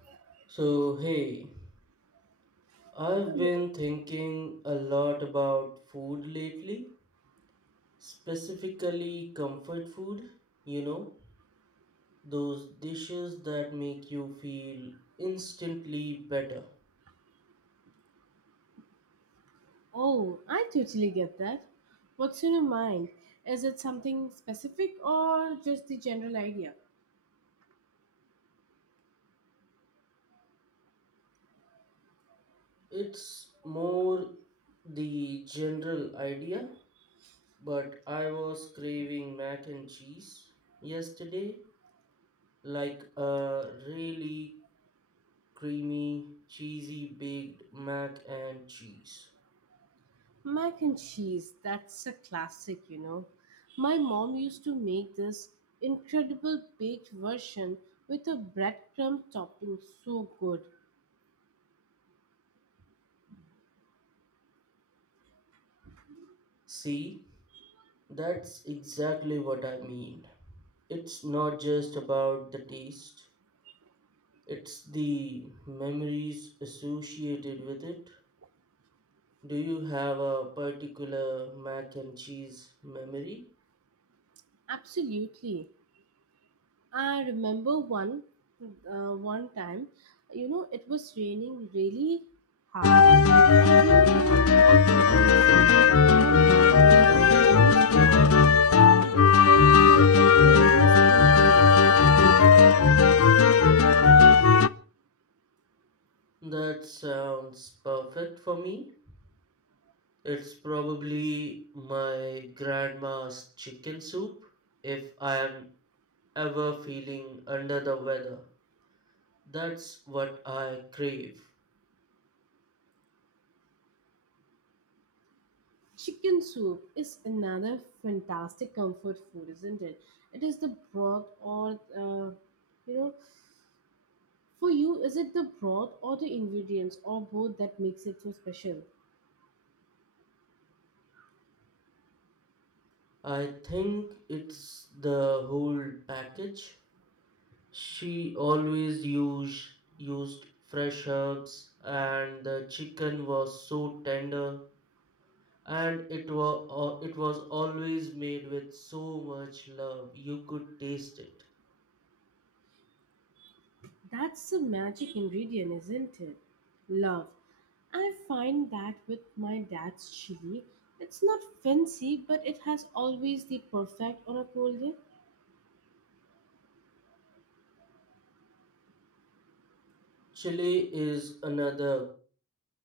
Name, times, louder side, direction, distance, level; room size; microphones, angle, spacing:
voice 1, 0.5-1.5 2.9-6.9 8.0-10.3 10.7-11.1 12.2-14.9 15.2-16.7 32.9-34.3 34.8-36.7 37.6-40.4 40.8-41.6 42.6-44.5 45.6-46.2 46.5-49.3 66.7-67.1 68.1-70.3 70.9-73.1 74.5-78.0 79.4-83.4 106.4-108.8 110.2-114.3 114.8-115.7 116.4-118.4 119.5-121.3 143.2-146.7 147.7-149.7 150.0-150.4 150.7-154.6 155.7-161.3 180.4-182.0, right 1 dB, 20° right, 4.1 m, -34 dB
voice 2, 19.9-21.6 22.2-23.1 23.5-26.7 50.4-53.2 53.8-55.5 55.8-57.8 58.1-59.8 60.1-60.6 66.2-66.3 84.7-85.6 86.9-88.2 88.6-89.9 90.3-92.2 92.7-93.1 93.6-95.7 96.2-97.2 97.5-98.5 99.0-102.0 126.0-130.0 130.3-132.4 132.9-133.1 134.6-138.8 163.4-163.5 164.1-166.4 166.9-167.2 167.9-170.6 171.0-174.9, right 4 dB, 75° right, 0.7 m, -32 dB
sound 1, 92.8-104.7, left 5 dB, 70° left, 0.7 m, -17 dB
29.5 x 12.5 x 3.8 m
head